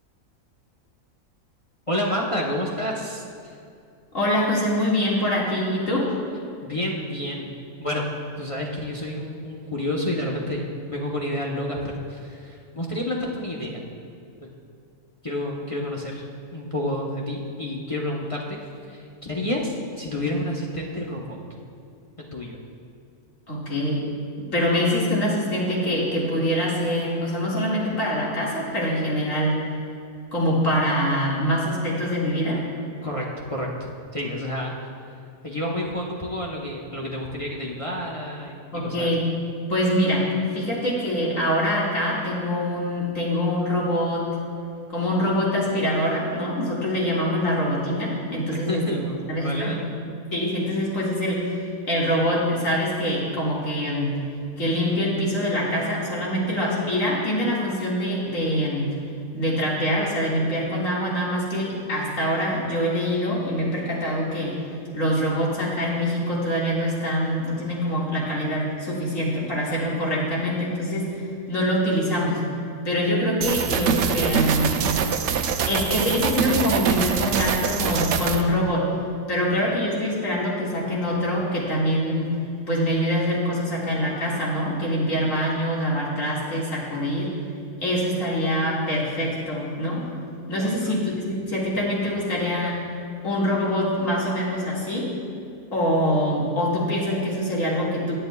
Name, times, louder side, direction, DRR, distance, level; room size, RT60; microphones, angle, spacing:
voice 1, 1.9-3.6 6.6-7.5 7.8-8.0 8.4-13.8 14.4-14.5 15.2-16.2 16.5-21.4 22.2-22.6 33.0-34.7 35.4-39.1 48.7-49.9 79.5-79.6 90.5-90.9, left 1 dB, 30° left, -2 dB, 0.7 m, -29 dB
voice 2, 4.1-6.1 23.5-24.0 24.4-29.6 30.3-32.6 38.7-39.2 39.7-40.3 40.5-44.3 44.9-48.8 49.3-49.7 50.3-54.2 54.6-58.9 59.3-64.6 64.9-72.4 72.8-74.9 75.7-78.9 79.3-82.3 82.7-87.3 87.8-90.1 90.5-92.8 93.2-95.1 95.7-98.2, equal, 60° left, -5 dB, 2.3 m, -24 dB
sound 1, 73.4-78.4, right 7 dB, 65° right, 0.8 m, -24 dB
19.0 x 8.0 x 2.3 m, 2.4 s
omnidirectional pair, 1.6 m